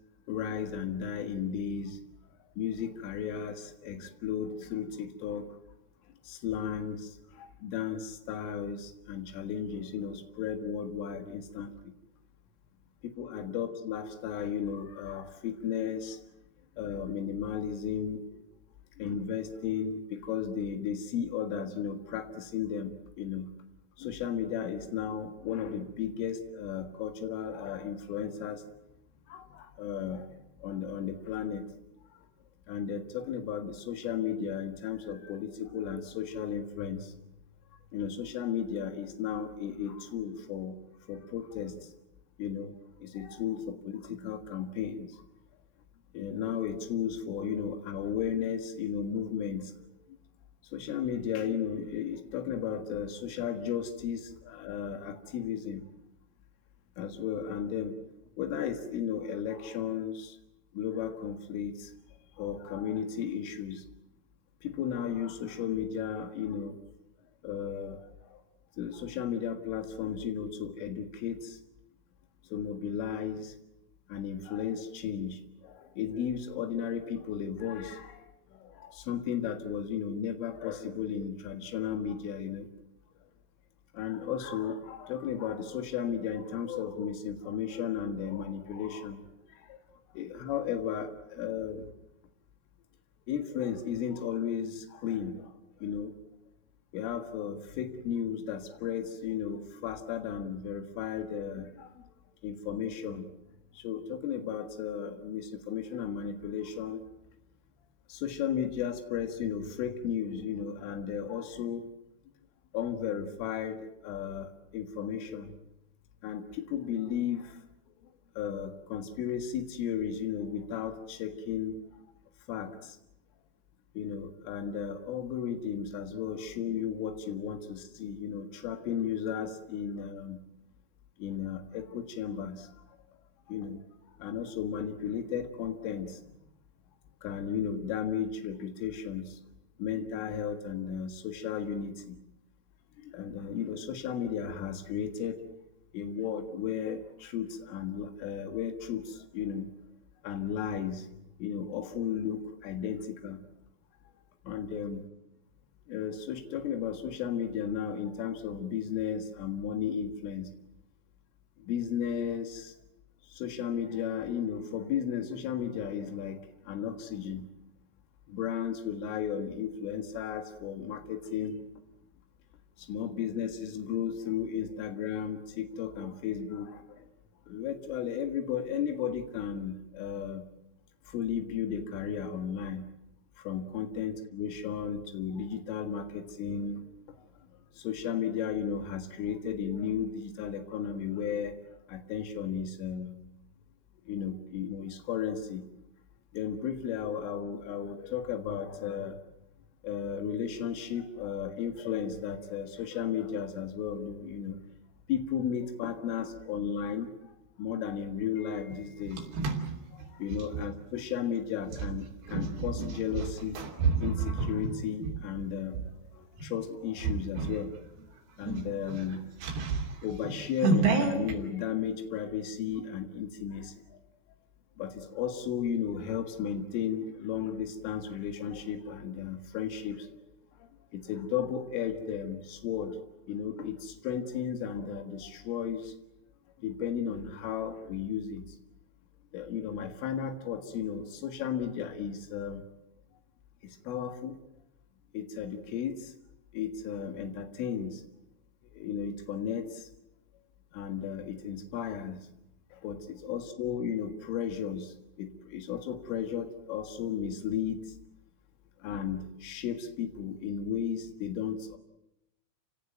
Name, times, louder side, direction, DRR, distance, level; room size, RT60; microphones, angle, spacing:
voice 1, 0.3-2.0 2.6-5.5 6.3-12.0 13.0-16.2 16.8-18.2 19.0-23.5 24.0-28.6 29.3-30.3 30.6-31.7 32.7-37.1 37.9-40.8 41.1-41.7 42.4-42.7 43.0-45.1 46.1-49.9 50.7-55.8 57.0-58.0 58.4-60.4 60.7-61.9 62.4-63.8 64.6-66.8 67.4-68.4 68.8-71.6 72.5-73.5 74.1-78.3 78.5-82.7 83.9-89.2 89.5-89.8 90.2-91.9 93.3-95.5 95.8-96.1 96.9-101.9 102.4-103.3 103.7-107.0 108.1-111.9 112.7-115.5 116.2-117.6 118.4-121.8 122.5-123.0 124.0-130.4 131.2-132.7 133.5-133.8 134.2-136.4 137.2-139.4 139.8-142.2 143.0-145.4 145.9-149.7 150.2-151.1 151.4-153.4 154.5-155.1 155.9-160.5 161.6-162.7 163.3-166.4 166.7-167.4 168.3-171.6 172.8-177.1 177.5-180.5 181.1-182.9 183.4-186.8 187.8-191.6 191.9-193.2 194.1-195.6 196.3-199.2 199.8-204.6 205.1-207.1 207.6-209.3 210.2-213.6 214.0-215.8 216.1-217.7 218.4-219.3 220.0-223.7 224.8-230.1 230.6-233.0 233.3-235.9 236.6-238.5 239.3-242.6 243.6-244.4 245.1-246.1 246.5-248.0 248.7-249.9 250.7-252.2 252.7-257.8 258.8-261.8, left 8 dB, 85° left, 6 dB, 4.2 m, -34 dB
sound 1, 208.7-210.7 211.7-215.9 216.4-216.6 217.0-217.7 218.0-218.1 218.4-221.4, right 4 dB, 55° right, 4.6 m, -31 dB
29.5 x 18.0 x 9.2 m, 0.87 s
omnidirectional pair, 5.6 m